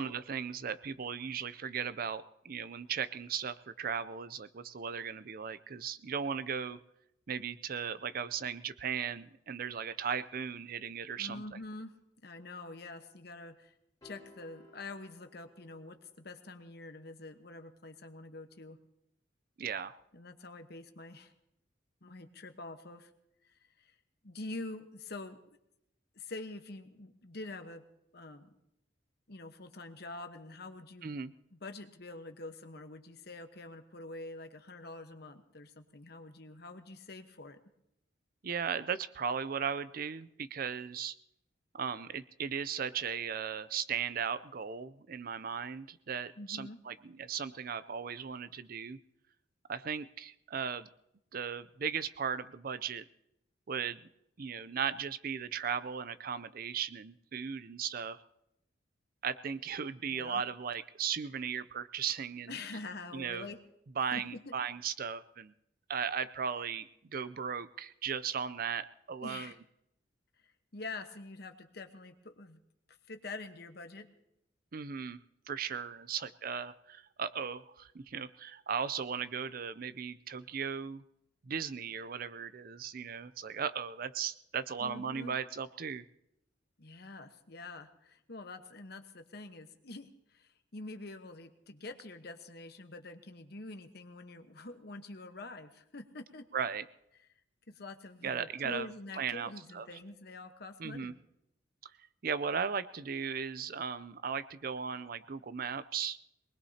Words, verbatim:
one of the things that people usually forget about, you know, when checking stuff for travel is like, what's the weather going to be like? Because you don't want to go maybe to, like I was saying, Japan, and there's like a typhoon hitting it or something. Mhm. I know, yes, you gotta check the I always look up, you know, what's the best time of year to visit whatever place I wanna go to, Yeah. and that's how I base my my trip off of. Do you so say if you did have a, um, you know, full-time job, and how would you hmm budget to be able to go somewhere? Would you say, "Okay, I'm gonna put away, like, one hundred dollars a month," or something? How would you how would you save for it? Yeah, that's probably what I would do because um, it it is such a uh, standout goal in my mind that some Mhm. like it's something I've always wanted to do. I think uh, the biggest part of the budget would, you know, not just be the travel and accommodation and food and stuff. I think it would be a Yeah. lot of like souvenir purchasing and, you know, Really? buying buying stuff, and I, I'd probably go broke just on that alone. Yeah, so you'd have to definitely put fit that into your budget. Mhm, for sure. It's like, uh, uh-oh, you know, I also wanna go to maybe Tokyo Disney or whatever it is, you know? It's like, uh-oh, that's that's a lot of money by Mhm. itself too. Yes, yeah. Well, that's and that's the thing is you may be able to to get to your destination, but then can you do anything when you're once you arrive? Right. 'Cause lots of, You uh, gotta you gotta tours and plan out activities and stuff. things, they all cost Mhm. money. Yeah, what I like to do is, um, I like to go on, like, Google Maps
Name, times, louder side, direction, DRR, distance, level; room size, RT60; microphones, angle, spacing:
voice 1, 0.0-6.8 7.3-11.4 19.6-20.0 31.0-31.3 38.4-41.1 41.7-49.0 49.7-50.9 51.3-53.0 53.7-54.0 54.4-58.2 59.2-62.6 63.1-63.5 64.0-65.5 65.9-69.5 74.7-75.2 75.5-81.0 81.5-86.1 96.5-96.9 98.2-98.9 99.1-99.9 100.8-101.1 102.2-106.2, right 7 dB, 50° right, 14 dB, 0.5 m, -37 dB
voice 2, 11.2-12.0 12.2-13.7 14.0-18.8 20.1-21.3 22.0-23.1 23.5-23.9 24.2-25.4 26.1-27.8 28.1-28.5 29.3-31.2 31.5-37.6 46.4-46.8 60.1-60.4 62.5-63.6 64.1-64.5 69.2-69.6 70.7-72.6 73.1-74.1 84.8-85.3 86.8-96.5 97.7-101.1, left 2 dB, 60° left, 7 dB, 1.2 m, -46 dB
sound 1, 14.0-16.4, left 2 dB, 20° left, 4.5 m, -59 dB
23.0 x 20.0 x 2.8 m, 0.82 s
head